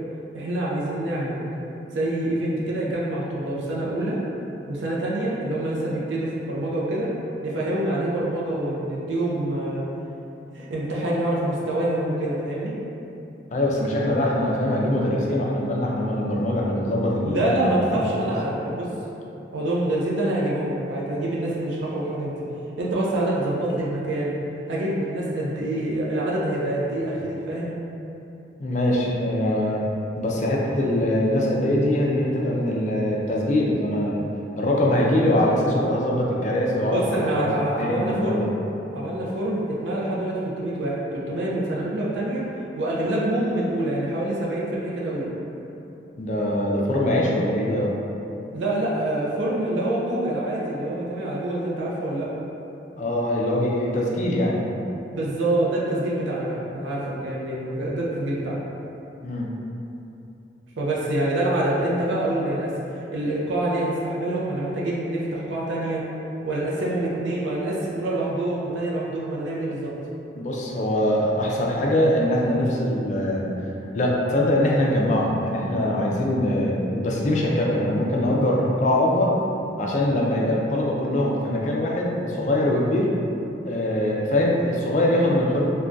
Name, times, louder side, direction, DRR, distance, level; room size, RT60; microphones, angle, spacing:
voice 1, 0.3-1.4 1.9-4.2 4.7-7.1 7.4-9.8 10.5-12.7 17.2-18.9 19.5-22.4 22.8-24.3 24.7-27.7 36.9-38.5 38.9-42.4 42.8-45.3 48.5-52.3 55.1-58.6 60.8-62.7 63.1-66.0 66.4-69.9, right 1 dB, 80° right, -5 dB, 0.5 m, -26 dB
voice 2, 13.5-17.7 18.0-18.3 28.6-29.8 30.2-34.2 34.6-37.4 37.8-38.5 46.2-47.9 53.0-54.6 59.2-59.5 70.4-73.5 73.9-79.3 79.8-83.1 83.6-85.6, left 1 dB, 40° left, -3 dB, 0.4 m, -22 dB
3.4 x 2.2 x 2.5 m, 2.8 s
head